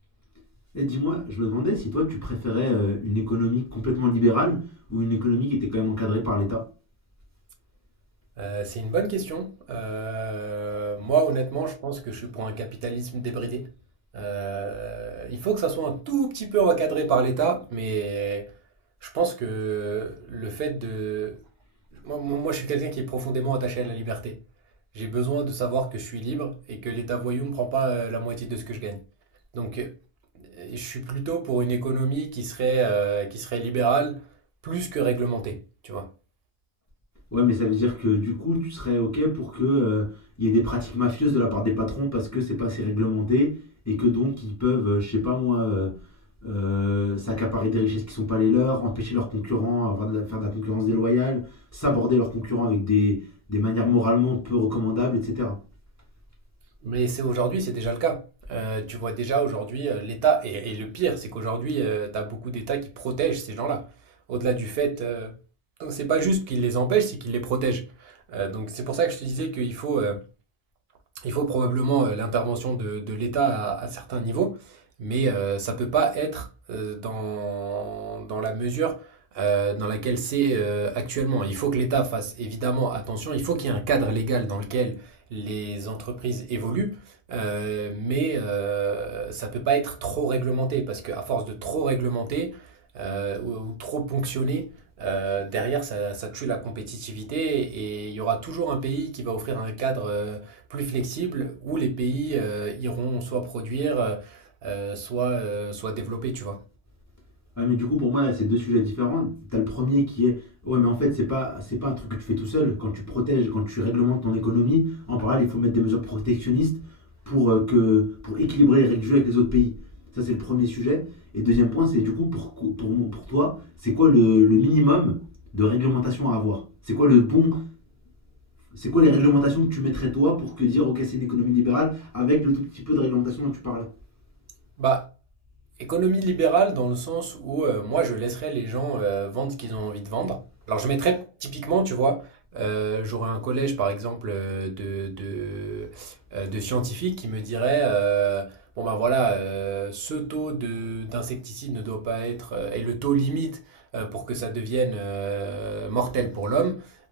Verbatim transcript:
Et dis-moi, je me demandais si toi tu préférais euh, une économie complètement libérale ou une économie qui était quand même encadrée par l'État. Euh, c'est une bonne question. Euh, moi, honnêtement, je pense que je suis pour un capitalisme débridé. Euh, il faut que ça soit un tout petit peu encadré par l'État, mais je pense que le fait de... Moi, moi, je suis quelqu'un qui est profondément attaché à la liberté. J'ai besoin de savoir que je suis libre et que l'État voyou ne prend pas euh, la moitié de ce que je gagne. Donc, euh, je suis plutôt pour une économie qui serait, euh, qui serait libérale plus que réglementée, tu vois. Ouais, mais ça veut dire que du coup, tu serais OK pour que, euh, il y ait des pratiques mafieuses de la part des patrons parce que c'est pas assez réglementé et que donc ils peuvent, euh, je sais pas moi, euh, euh, s'accaparer des richesses qui sont pas les leurs, empêcher leurs concurrents, avoir de la- faire de la concurrence déloyale, s'aborder leurs concurrents avec des, des manières moralement peu recommandables, et cetera. Mais c'est aujourd'hui, c'est déjà le cas. Euh, tu vois déjà aujourd'hui euh, l'État, et, et le pire, c'est qu'aujourd'hui, tu as beaucoup d'États qui protègent ces gens-là. Au-delà du fait, euh, donc c'est pas juste qu'ils les empêchent, c'est qu'ils les protègent. Euh, donc c'est pour ça que je te disais qu'il faut, euh, il faut probablement euh, l'intervention de, de l'État à, à certains niveaux, mais euh, ça peut pas être euh, dans, dans la mesure euh, dans laquelle c'est euh, actuellement. Il faut que l'État fasse évidemment attention, il faut qu'il y ait un cadre légal dans lequel les entreprises évoluent, euh, mais euh, ça peut pas être trop réglementé, parce qu'à force de trop réglementer euh, ou, ou trop ponctionner, euh, derrière ça, ça tue la compétitivité et il y aura toujours un pays qui va offrir un cadre euh, plus flexible où les pays euh, iront soit produire, euh, soit, euh, soit développer, tu vois. Ah, mais du coup, pour moi, là, c'est deux sujets différents. Tu as le premier qui est, ouais, mais en fait, c'est pas, c'est pas un truc que tu fais tout seul. Quand tu protèges, quand tu réglementes ton économie, en parallèle, il faut mettre des mesures protectionnistes pour, euh, que, pour équilibrer les règles du jeu avec les autres pays. Ça, c'est le premier sujet. Et deuxième point, c'est du coup, pour, pour, pour toi, c'est quoi le, le minimum de réglementation à avoir? C'est quoi le bon, c'est quoi les réglementations que tu mettrais toi pour que dire, ok, c'est une économie libérale avec le tout petit peu de réglementation dont tu parlais? Bah, économie libérale dans le sens où euh, moi je laisserais les gens euh, vendre ce qu'ils ont envie de vendre. Alors je mettrais typiquement, tu vois, euh, j'aurais un collège par exemple euh, de, de, euh, de scientifiques qui me diraient euh, bon ben voilà, euh, ce taux de, d'insecticide ne doit pas être, euh, et le taux limite euh, pour que ça devienne euh, mortel pour l'homme,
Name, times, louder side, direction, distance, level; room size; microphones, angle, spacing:
voice 1, 0.7-4.6 4.9-6.7 37.3-40.1 40.4-43.6 43.9-46.0 46.4-51.5 51.7-55.6 107.6-116.8 117.3-119.8 120.1-125.2 125.5-127.7 128.7-133.9, left 3 dB, 20° left, 0.6 m, -23 dB
voice 2, 8.4-13.7 14.1-18.5 19.0-21.4 22.0-24.4 24.9-29.0 29.5-29.9 30.5-34.2 34.6-35.6 35.8-36.1 56.8-58.2 58.5-63.8 64.3-65.3 65.8-70.2 71.2-87.0 87.3-92.6 92.9-94.7 95.0-106.6 134.8-135.1 135.8-140.4 140.7-156.9, right 4 dB, 70° right, 0.8 m, -27 dB
2.4 x 2.1 x 3.1 m
omnidirectional pair, 1.1 m